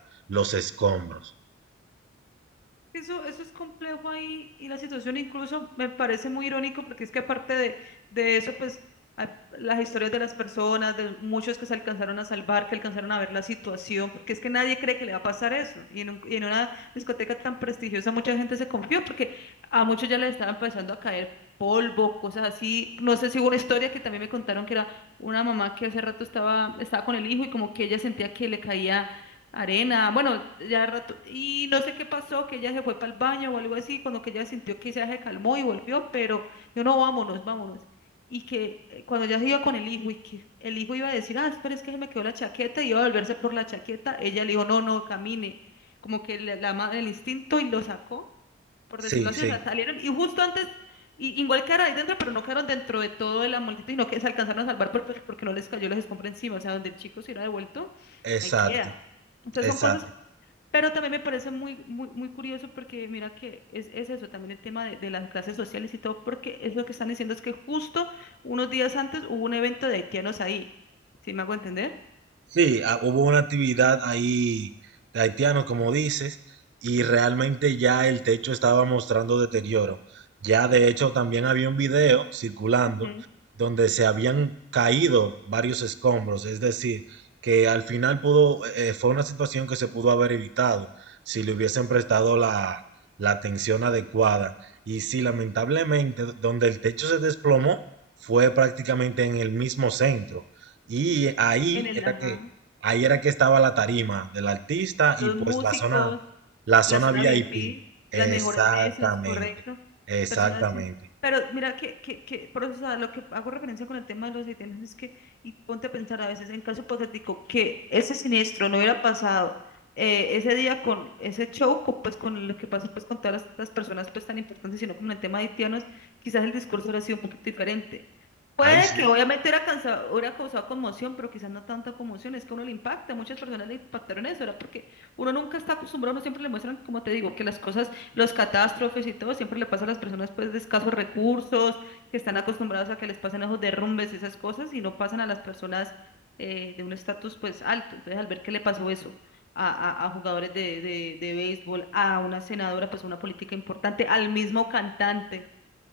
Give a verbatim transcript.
los escombros. Eso, eso es complejo ahí y la situación incluso me parece muy irónico porque es que aparte de, de eso, pues las historias de las personas, de muchos que se alcanzaron a salvar, que alcanzaron a ver la situación, porque es que nadie cree que le va a pasar eso. Y en, un, y en una discoteca tan prestigiosa mucha gente se confió porque a muchos ya les estaba empezando a caer polvo, cosas así. No sé si hubo una historia que también me contaron que era una mamá que hace rato estaba, estaba con el hijo y como que ella sentía que le caía arena, bueno, ya rato, y no sé qué pasó, que ella se fue para el baño o algo así, cuando que ella sintió que ya se calmó y volvió, pero yo no, vámonos, vámonos. Y que cuando ya se iba con el hijo y que el hijo iba a decir, ah, espera, es que se me quedó la chaqueta, y iba a volverse por la chaqueta, ella le dijo, no, no, camine, como que la madre, el instinto, y lo sacó, por decirlo así, sí, sí. Salieron, y justo antes, y, igual quedaron ahí dentro, pero no quedaron dentro de todo de la multitud, sino que se alcanzaron a salvar porque, porque no les cayó los escombros encima, o sea, donde el chico se hubiera devuelto, exacto. Entonces son cosas, pero también me parece muy, muy, muy curioso porque mira que es, es eso, también el tema de, de las clases sociales y todo, porque es lo que están diciendo, es que justo unos días antes hubo un evento de haitianos ahí, ¿sí me hago entender? Sí, hubo una actividad ahí de haitianos, como dices, y realmente ya el techo estaba mostrando deterioro. Ya de hecho también había un video circulando uh-huh. donde se habían caído varios escombros, es decir, que al final pudo, eh, fue una situación que se pudo haber evitado si le hubiesen prestado la, la atención adecuada. Y sí, lamentablemente, donde el techo se desplomó fue prácticamente en el mismo centro. Y ahí era que, ahí era que estaba la tarima del artista y pues músicos, la zona, la zona V I P. Exactamente. Exactamente. Pero mira, que, que, que por eso, o sea, lo que hago referencia con el tema de los haitianos es que, y ponte a pensar a veces, en caso hipotético, que ese siniestro no hubiera pasado eh, ese día con ese show, pues con lo que pasa pues, con todas las, las personas pues, tan importantes, sino con el tema de haitianos, quizás el discurso hubiera sido un poquito diferente. Puede Ay, sí. que obviamente hubiera, cansado, hubiera causado conmoción, pero quizás no tanta conmoción, es que a uno le impacta, muchas personas le impactaron eso, era porque uno nunca está acostumbrado, uno siempre le muestran, como te digo, que las cosas, los catástrofes y todo, siempre le pasa a las personas pues de escasos recursos, que están acostumbrados a que les pasen esos derrumbes, esas cosas, y no pasan a las personas eh, de un estatus pues alto. Entonces al ver que le pasó eso a, a, a jugadores de, de, de béisbol, a una senadora, pues una política importante, al mismo cantante,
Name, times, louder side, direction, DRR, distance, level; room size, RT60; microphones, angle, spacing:
voice 1, 0.3-1.2 49.0-49.6 58.2-58.7 59.6-60.0 72.5-74.7 75.1-76.4 76.8-80.0 80.4-83.1 83.6-87.0 87.4-92.8 93.2-94.5 94.9-97.8 98.2-100.4 100.9-102.4 102.8-106.1 106.7-107.7 108.1-109.5 110.1-110.9 128.6-128.8, right 6 dB, 65° right, 15 dB, 0.4 m, -23 dB
voice 2, 2.9-8.8 9.2-21.3 21.6-37.8 38.3-45.5 46.0-48.3 48.9-50.7 51.2-57.9 58.4-58.9 59.5-60.0 60.7-70.6 71.3-71.9 83.0-83.2 101.7-102.5 105.2-106.2 106.9-107.7 108.1-109.8 110.3-110.8 111.2-115.1 115.7-119.5 120.0-125.8 126.2-127.2 127.4-127.8 128.6-133.8 134.1-145.9 146.4-149.1 149.6-155.4, left 5 dB, 55° left, 11 dB, 0.5 m, -28 dB
10.5 x 4.1 x 6.3 m, 0.80 s
head